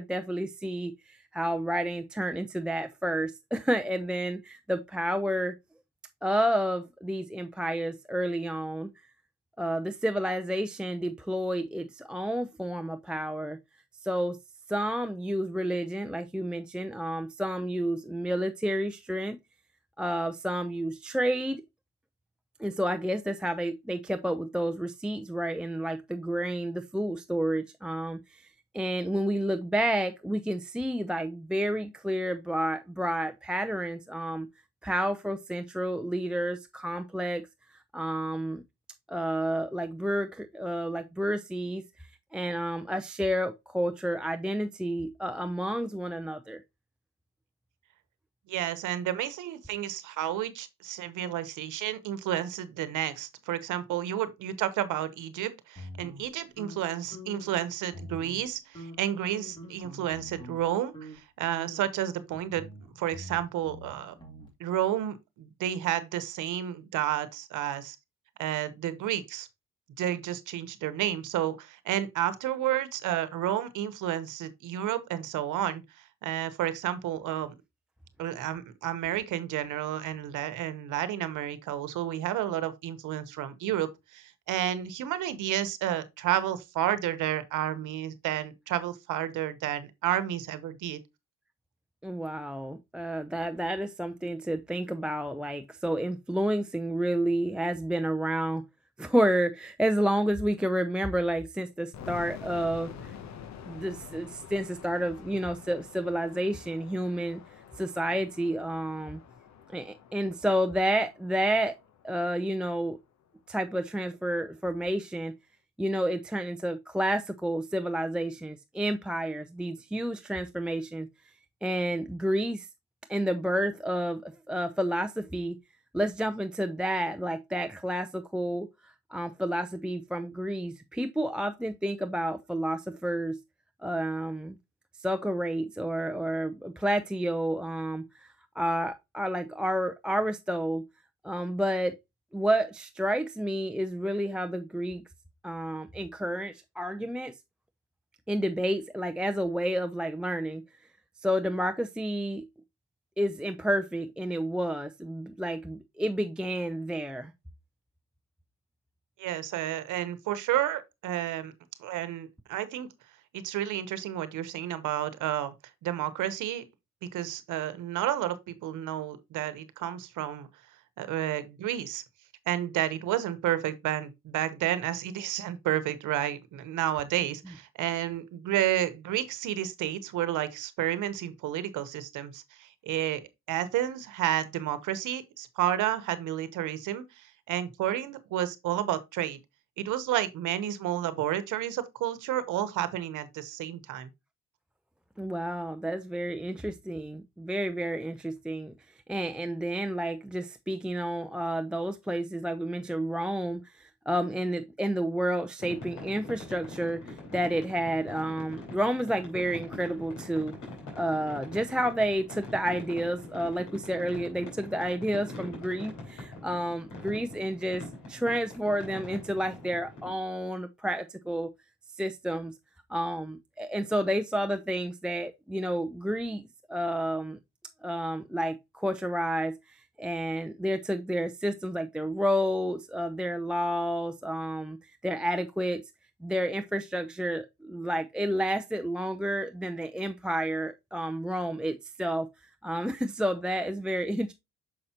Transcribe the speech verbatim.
definitely see how writing turned into that first. And then the power of these empires early on. Uh, the civilization deployed its own form of power. So some use religion, like you mentioned. Um, some use military strength. Uh, some use trade. And so I guess that's how they, they kept up with those receipts, right? And like the grain, the food storage. Um, and when we look back, we can see like very clear, broad, broad patterns. Um, powerful central leaders, complex, um, uh, like bureauc- uh, like bureaucracies, and um, a shared culture identity uh, amongst one another. Yes, and the amazing thing is how each civilization influenced the next. For example, you were you talked about Egypt, and Egypt influenced influenced Greece, and Greece influenced Rome, uh, such as the point that, for example, uh, Rome, they had the same gods as uh, the Greeks. They just changed their name. So, and afterwards, uh, Rome influenced Europe and so on. Uh, for example, um, well, um, America in general and La- and Latin America also, we have a lot of influence from Europe, and human ideas uh, travel farther than armies than travel farther than armies ever did. Wow, uh, that that is something to think about. Like, so influencing really has been around for as long as we can remember. Like, since the start of this, since the start of you know ci- civilization, human society. Um, a- and so that that uh you know type of transformation, you know, it turned into classical civilizations, empires, these huge transformations, and Greece and the birth of uh, philosophy. Let's jump into that, like that classical um, philosophy from Greece. People often think about philosophers, um, Socrates or or Plato, um, are are like Ar- Aristotle. Um, but what strikes me is really how the Greeks um, encourage arguments in debates, like as a way of like learning. So democracy is imperfect, and it was like it began there. Yes, uh, and for sure, um, and I think it's really interesting what you're saying about uh, democracy, because uh, not a lot of people know that it comes from uh, uh, Greece, and that it wasn't perfect back, back then as it isn't perfect right n- nowadays. And Gre- Greek city-states were like experiments in political systems. Eh, Athens had democracy, Sparta had militarism, and Corinth was all about trade. It was like many small laboratories of culture all happening at the same time. Wow, that's very interesting. Very, very interesting. And and then like just speaking on uh those places, like we mentioned Rome, um in the in the world shaping infrastructure that it had. Um Rome is like very incredible too. Uh just how they took the ideas, uh like we said earlier, they took the ideas from Greece, um Greece and just transformed them into like their own practical systems. Um and so they saw the things that you know Greeks um um like culturized, and they took their systems like their roads, uh, their laws, um their adequates, their infrastructure, like it lasted longer than the empire, um Rome itself. Um so that is very interesting.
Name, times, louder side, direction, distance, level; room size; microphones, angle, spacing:
voice 1, 0.0-5.5 6.2-8.9 9.6-13.6 14.0-14.4 14.7-19.4 20.0-21.6 22.6-28.4 28.7-34.5 34.8-37.5 37.9-38.6 39.1-41.8 42.3-46.6 92.0-98.6 99.0-102.9 103.7-107.4 107.8-109.2 109.7-111.7 112.0-113.0 113.5-115.3 115.8-121.1 121.6-122.7 123.1-125.6 125.9-128.7 129.1-133.4 133.8-134.6 135.0-138.3 138.6-140.9 141.2-141.9 142.3-145.0 145.4-147.3 148.3-150.6 151.2-152.5 153.2-157.3 195.2-198.7 199.1-210.5 210.9-221.5 222.0-222.5 222.9-227.4 227.8-234.8 235.0-235.8 236.2-242.3 242.6-244.3, right 1 dB, 5° right, 0.5 m, -30 dB
voice 2, 48.5-62.7 63.0-64.1 64.6-68.0 68.4-69.5 70.0-75.8 76.2-77.5 78.2-91.0 159.2-161.5 161.8-162.9 163.3-165.5 165.8-166.6 167.0-170.5 171.0-172.0 172.5-183.2 183.5-189.4 189.8-194.1, right 12 dB, 85° right, 1.0 m, -31 dB
sound 1, 55.8-57.6 57.9-58.5 58.8-60.6 60.9-61.2 61.5-64.5, left 1 dB, 15° left, 3.1 m, -45 dB
sound 2, 101.9-112.8, left 7 dB, 65° left, 0.9 m, -47 dB
sound 3, 205.6-220.1, left 2 dB, 85° left, 3.8 m, -43 dB
6.5 x 5.6 x 2.9 m
cardioid pair, 90°, 30 cm